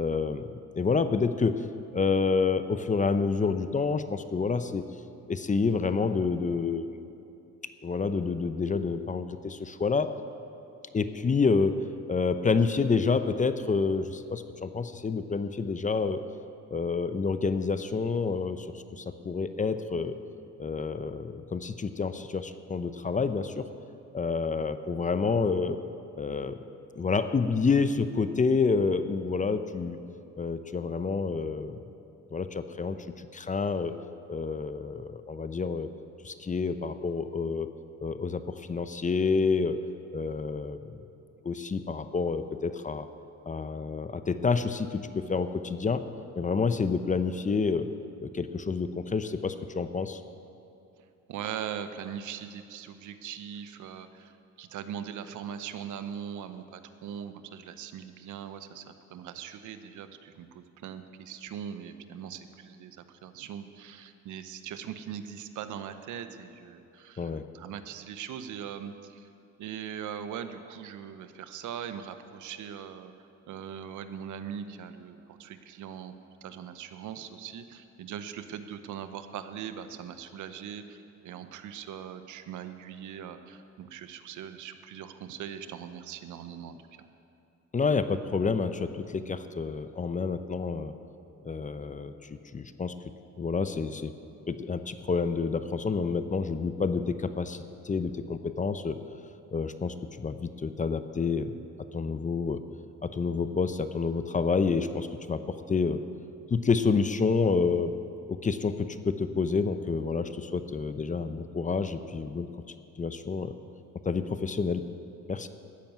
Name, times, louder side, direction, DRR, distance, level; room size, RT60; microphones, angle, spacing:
voice 1, 0.0-1.6 1.9-4.8 5.3-7.0 7.8-10.2 10.9-11.8 12.1-16.2 16.7-20.2 20.6-23.6 24.1-25.8 26.2-26.6 27.0-30.0 30.4-31.8 32.3-34.0 34.3-35.9 36.2-37.7 38.0-39.8 40.1-40.9 41.4-43.1 43.5-46.0 46.4-47.9 48.2-50.2 67.2-67.5 87.7-90.9 91.4-92.9 93.4-94.1 94.5-99.0 99.5-101.6 101.9-102.6 103.0-106.0 106.5-107.9 108.3-112.5 113.0-113.5 114.0-114.9 115.3-115.5, left 4 dB, 25° left, 11 dB, 0.7 m, -28 dB
voice 2, 51.3-69.3 69.6-73.1 73.5-76.1 76.4-86.8, right 8 dB, 80° right, 10 dB, 0.9 m, -40 dB
13.5 x 7.1 x 9.1 m, 2.8 s
cardioid pair, 90°, 30 cm